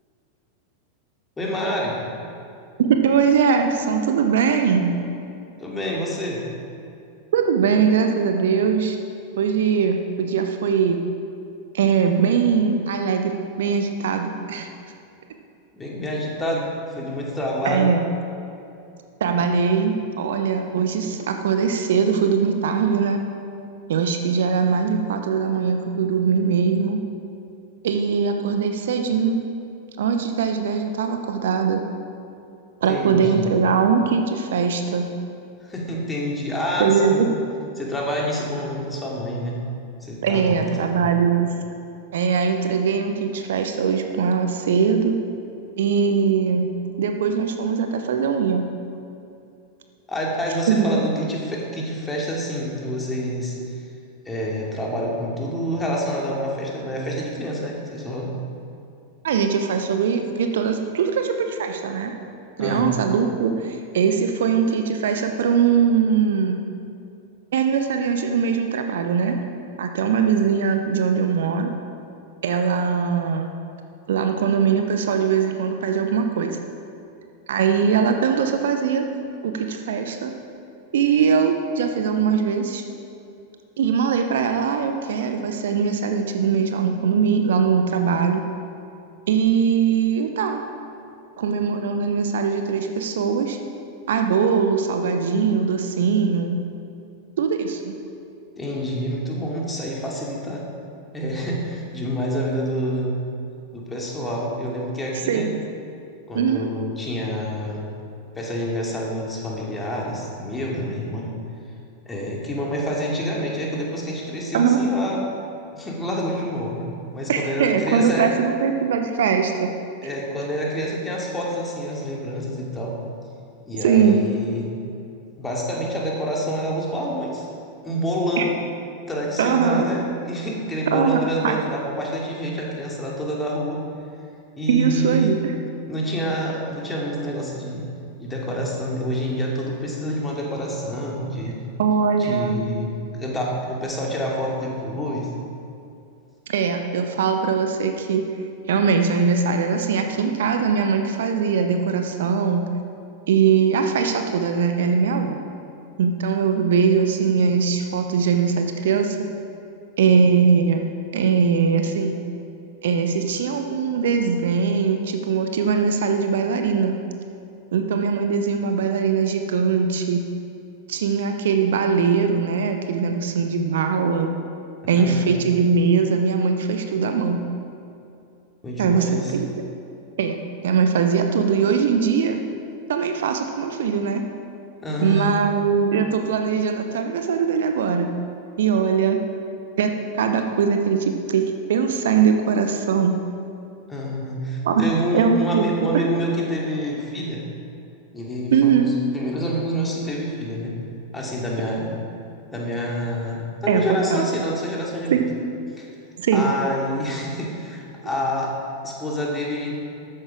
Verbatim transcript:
Oi, Mari. Oi, Jefferson, tudo bem? Tudo bem, e você? Tudo bem, graças a Deus. Hoje o dia foi é, bem alegre, bem agitado. Bem, bem agitado? Foi de muito trabalho? É, trabalhei, olha, hoje acordei cedo, fui dormir tarde, né? Eu acho que já era mais de quatro da manhã que eu fui dormir mesmo. E acordei cedinho, antes das dez eu estava acordada, para poder Entendi. entregar um kit de festa. Entendi. Ah, sim. Você trabalha nisso com, com sua mãe, né? Você tava É, contando. trabalho. É, aí eu entreguei um kit de festa hoje com ela cedo e depois nós fomos até fazer unha. Aí, aí você fala do kit, fe- kit festa, assim, que vocês é, trabalham com tudo relacionado a uma festa, mas é festa de criança, né? Que vocês falam. A gente faz sobre de todas, tudo que é tipo de festa, né? Criança, Aham. adulto. Esse foi um kit de festa para um é aniversariante do mesmo trabalho, né? Até uma vizinha de onde eu moro, ela lá no condomínio o pessoal de vez em quando pede alguma coisa. Aí ela perguntou se eu fazia o kit de festa e eu já fiz algumas vezes. E mandei pra ela, ah, eu quero, vai ser aniversário do mês lá no condomínio, lá no trabalho. E tá, comemorando o aniversário de três pessoas. Ai, bolo, salgadinho, docinho, tudo isso. Entendi, muito bom. Isso aí facilita é, demais a vida do, do pessoal. Eu lembro que aqui, né, Sim. Uhum. quando tinha festa de aniversário dos familiares, meu, da minha irmã, é, que mamãe fazia antigamente, é que depois que a gente cresceu assim, Aham. ela largou de mão, né? Mas quando eu era É, criança, quando cresce não precisa de festa. é, quando eu era criança tem as fotos assim, as lembranças e tal. E Sim. aí, basicamente a decoração era os balões. Um bolão tradicional, Aham. né? E aquele bolão Aham. grandão que Ah, dá pra bastante gente, a criança lá toda da rua. isso aí. E não tinha, não tinha muito negócio de, de decoração, né? Hoje em dia todo precisa de uma decoração, de, Olha, de dá o pessoal tirar foto depois. é, eu falo pra você que realmente o aniversário era assim, aqui em casa minha mãe que fazia a decoração e a festa toda, né? Era minha avó. Então eu vejo assim minhas fotos de aniversário de criança, é, é, assim, é, se tinha algum desenho, tipo, eu tive um aniversário de bailarina. Então minha mãe desenhou uma bailarina gigante, tinha aquele baleiro, né? Aquele negocinho de bala, é enfeite de mesa, minha mãe fez tudo à mão. Foi Pra você demais. ter. É, minha mãe fazia tudo. E hoje em dia também faço pro meu filho, né? Aham. Mas eu tô planejando até o aniversário dele agora. E olha, é cada coisa que a gente tem que pensar em decoração. Aham. Ó, Teve é um, um, ami- um amigo meu que teve filha. Ele foi um dos Uhum. primeiros amigos meus que teve filha, né? Assim, da minha, da minha, da É, minha geração, assim, da nossa geração de adulto. sim. Sim. Aí a esposa dele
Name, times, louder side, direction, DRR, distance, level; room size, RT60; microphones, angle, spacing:
voice 1, 1.4-2.0 5.6-6.4 15.7-17.9 32.9-33.5 35.6-37.3 37.8-39.6 40.0-41.0 50.1-53.8 54.2-58.3 62.6-62.9 98.6-100.6 101.1-103.2 103.7-105.5 106.3-107.9 108.4-111.3 112.1-115.3 115.7-118.3 120.0-123.0 123.6-124.7 125.4-127.5 127.8-128.5 129.1-133.8 134.6-135.3 135.9-137.9 138.2-141.6 142.2-145.3 175.0-175.4 178.6-179.3 184.8-185.2 193.9-197.4 198.1-200.8 201.1-201.9 202.5-205.2 205.8-205.9 206.3-208.6 208.8-209.8, equal, 10° left, -3 dB, 2.6 m, -27 dB
voice 2, 2.8-5.0 7.3-9.0 9.4-11.0 11.7-14.7 17.6-18.1 19.2-23.2 23.9-27.0 27.8-29.4 30.0-31.8 32.8-35.1 36.8-37.3 40.2-41.5 42.1-45.2 45.8-46.7 47.0-48.7 50.7-51.0 59.2-62.1 62.6-66.6 67.5-69.4 69.8-71.7 72.4-73.5 74.1-76.6 77.5-79.1 79.4-80.3 80.9-82.8 83.8-88.4 89.3-90.6 91.4-93.6 94.1-96.5 97.4-97.9 105.3-105.6 106.3-106.7 114.5-114.8 117.3-119.7 123.7-124.2 128.4-128.5 129.4-129.9 130.9-131.5 134.7-135.4 141.8-142.6 146.5-148.2 148.7-152.7 153.3-155.4 156.0-159.3 160.0-160.8 161.1-162.2 162.8-167.0 167.7-170.3 170.9-174.3 174.9-177.4 178.8-179.5 180.2-182.4 182.9-184.2 185.0-188.1 188.6-189.2 189.8-193.2 194.6-194.9 195.1-195.9 198.5-198.9 203.7-204.3 205.1-205.3 206.2-206.5, right 6 dB, 60° right, 6 dB, 0.8 m, -21 dB
13.0 x 9.2 x 4.9 m, 2.6 s
figure-of-eight pair, 90°, 0 cm